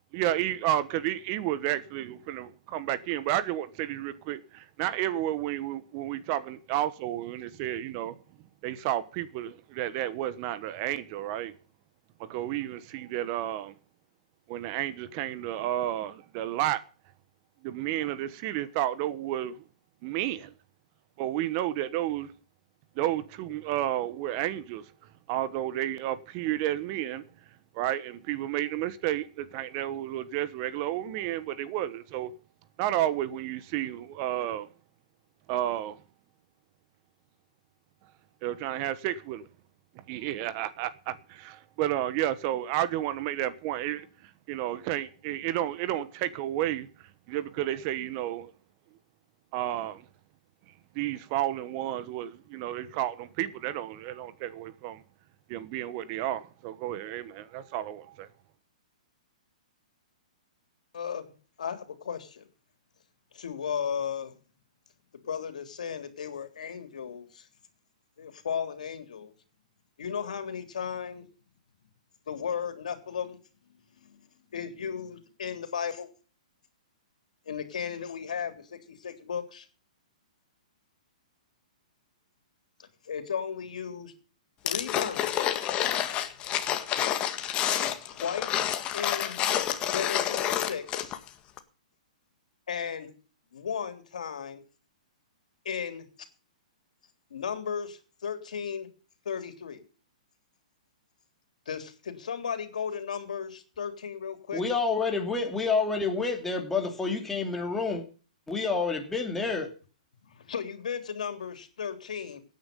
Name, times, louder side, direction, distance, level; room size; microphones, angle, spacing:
voice 1, 0.1-8.1 8.6-11.5 12.2-13.7 14.5-16.8 17.6-19.6 20.0-20.5 21.2-22.3 22.9-24.8 25.3-27.2 27.7-32.3 32.8-34.7 35.5-36.0 38.4-39.5 40.1-46.9 47.3-48.5 49.5-50.0 50.9-55.0 55.5-58.3, right 13 dB, 40° right, 1.2 m, -31 dB
voice 2, 60.9-61.3 61.6-62.4 63.3-64.3 65.1-67.5 68.2-69.3 70.0-71.3 72.3-73.4 74.0-74.2 74.5-76.1 77.5-79.7 82.8-84.1 84.6-85.6 88.1-88.6 88.9-89.4 89.9-91.1 92.7-93.1 93.5-94.6 95.6-96.1 97.3-98.9 99.2-99.8 101.7-104.6 110.3-112.4, left 7 dB, 75° left, 3.4 m, -35 dB
sound 1, 84.7-91.3 91.6-91.7, left 11 dB, 25° left, 1.8 m, -29 dB
voice 3, 104.5-108.0 108.5-109.7, left 4 dB, 5° left, 3.1 m, -28 dB
17.0 x 9.5 x 5.3 m
hypercardioid pair, 140°, 4 cm